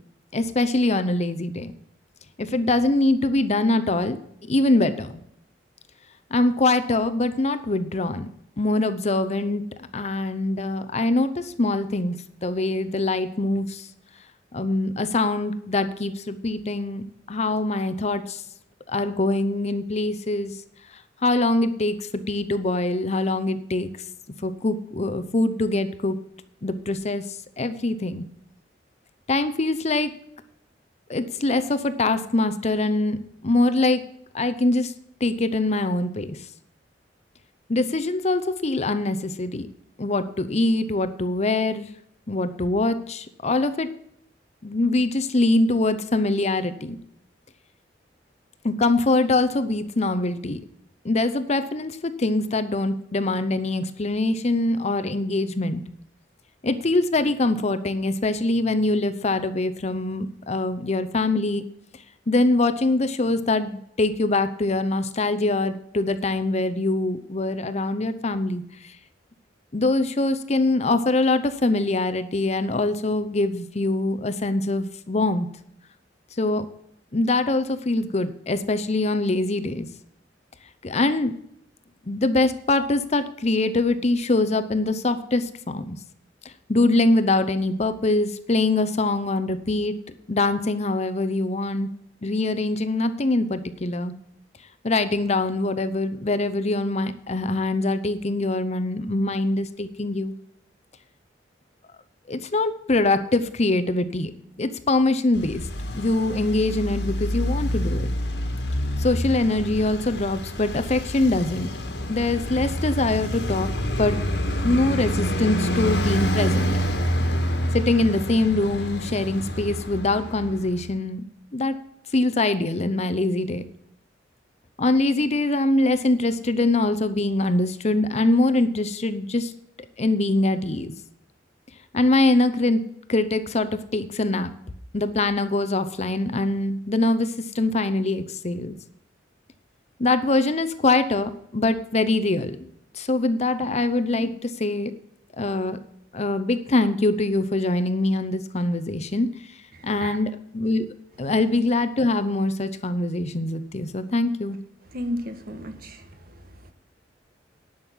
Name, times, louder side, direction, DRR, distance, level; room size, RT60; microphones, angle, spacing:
voice 1, 0.3-1.7 2.4-4.2 4.5-5.1 6.3-8.3 8.6-9.6 9.9-12.2 12.4-13.9 14.5-18.4 18.9-20.5 21.2-23.9 24.4-26.2 26.6-27.2 27.6-28.2 29.3-30.1 31.1-34.0 34.3-34.9 35.2-36.4 37.7-39.7 40.0-41.9 42.3-43.9 44.6-47.0 48.6-50.6 51.0-55.8 56.6-61.6 62.3-68.9 69.7-75.5 76.4-76.7 77.1-79.9 80.8-81.3 82.1-86.0 86.4-89.9 90.3-91.9 92.2-94.1 94.8-100.3 102.3-104.3 104.6-105.7 105.9-108.1 109.0-111.7 112.1-113.7 114.0-114.2 114.6-116.7 117.7-121.2 121.5-121.8 122.1-123.6 124.8-129.5 130.0-130.9 131.9-132.8 133.1-134.5 134.9-138.7 140.0-142.6 142.9-144.9 145.4-145.8 146.1-149.3 149.8-150.9 151.2-154.6, left 2 dB, 40° left, 12 dB, 0.8 m, -23 dB
Traffic noise roadway noise, 105.3-120.8, equal, 65° left, 1.8 m, -27 dB
voice 2, 149.7-150.2 154.9-156.1, equal, 55° right, 7 dB, 1.5 m, -33 dB
11.0 x 6.5 x 7.2 m, 0.73 s
head